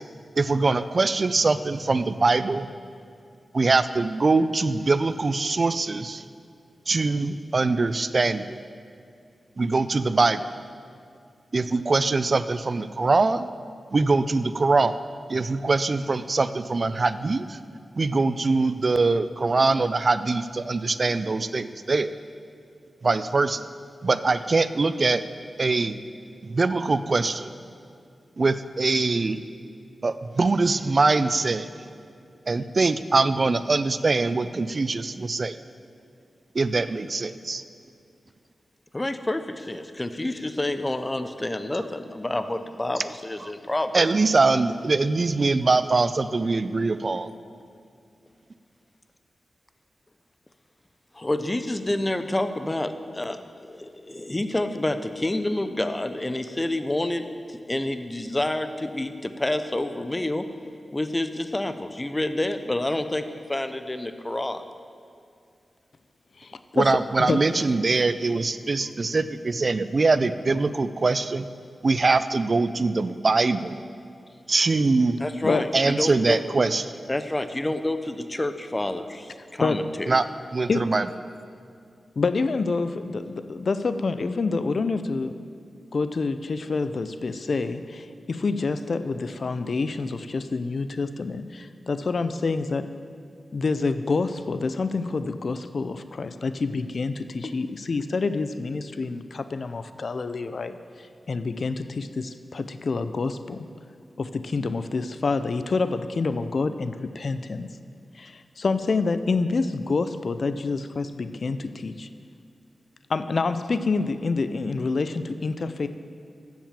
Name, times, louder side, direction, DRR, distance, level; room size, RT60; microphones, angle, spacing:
voice 1, 0.4-2.7 3.5-6.2 6.9-8.6 9.6-10.4 11.5-13.5 13.9-15.0 15.3-17.6 18.0-22.1 23.0-23.7 24.0-25.2 25.6-26.0 26.4-27.5 28.4-29.4 30.0-31.7 32.5-35.6 36.5-37.6 43.9-47.3 66.7-71.5 71.8-73.8 74.5-75.2 75.7-77.0 80.1-80.3 80.5-81.1, right 3 dB, 50° right, 13 dB, 0.3 m, -23 dB
voice 2, 38.9-44.1 51.1-60.4 60.9-64.6 75.2-76.4 77.1-80.1, left 1 dB, 25° left, 9 dB, 0.6 m, -28 dB
voice 3, 66.4-67.4 75.4-75.6 79.6-79.8 80.7-80.8 82.2-85.4 85.9-92.9 93.5-103.7 104.2-107.7 108.1-112.1 113.1-115.9, left 4 dB, 65° left, 11 dB, 0.4 m, -27 dB
7.5 x 7.1 x 7.3 m, 2.3 s
cardioid pair, 60°, 0 cm